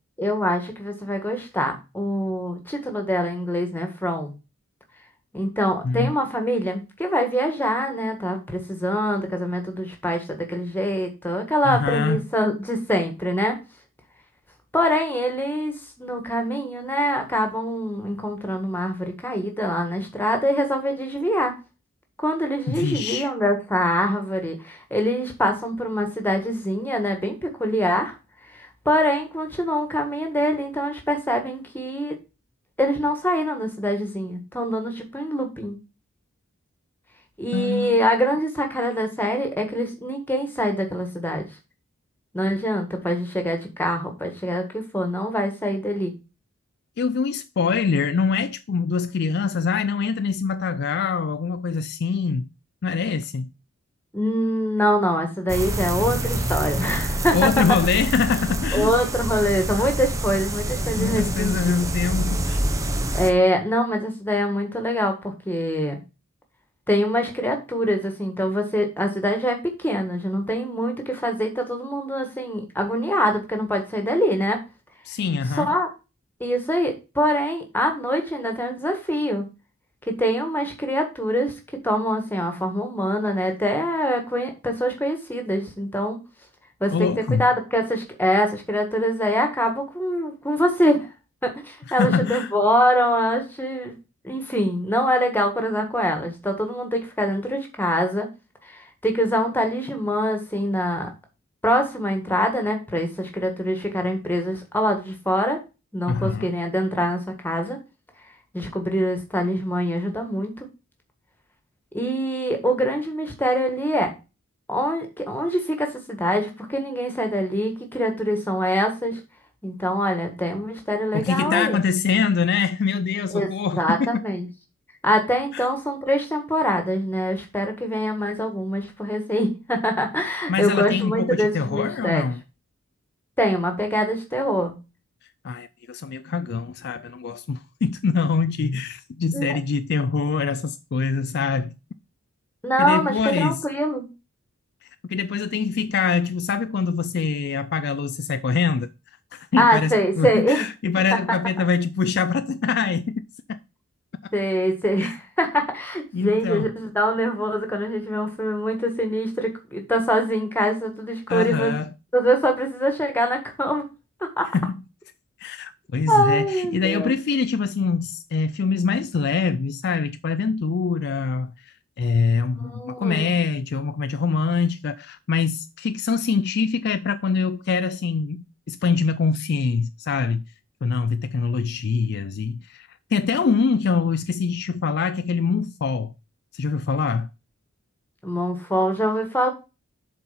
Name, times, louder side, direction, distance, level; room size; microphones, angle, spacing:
voice 1, 0.2-4.3 5.3-13.6 14.7-21.5 22.2-28.1 28.5-32.2 32.8-35.8 37.4-41.4 42.3-46.1 54.1-57.8 58.7-61.5 63.1-66.0 66.9-74.6 75.5-75.9 76.4-79.5 80.1-81.5 81.8-86.2 86.8-87.1 87.4-91.1 91.4-94.0 94.2-98.3 98.6-101.1 101.6-105.6 105.9-107.8 108.5-110.7 111.9-114.1 114.7-119.2 119.6-121.8 123.3-123.5 123.7-124.5 125.0-132.2 133.4-134.7 139.3-139.5 142.6-144.1 149.6-150.7 151.1-151.2 154.3-161.8 162.1-163.8 164.4-164.5 166.1-167.1 172.6-173.3 188.2-189.5, equal, 10° left, 1.6 m, -24 dB
voice 2, 5.8-6.2 11.6-12.2 22.7-23.3 37.5-38.0 47.0-52.5 52.8-53.5 57.3-58.9 61.0-62.7 75.0-75.7 86.9-87.5 91.9-92.5 106.1-106.5 121.1-124.2 125.5-125.7 130.5-132.4 135.4-141.8 142.8-143.6 145.1-148.9 149.3-153.2 153.5-153.6 155.0-155.1 156.1-156.7 161.3-161.9 164.5-164.7 165.4-180.4 180.8-186.1 186.5-187.3, left 5 dB, 50° left, 0.3 m, -24 dB
sound 1, 55.5-63.3, right 1 dB, 15° right, 0.7 m, -26 dB
7.5 x 4.3 x 5.7 m
head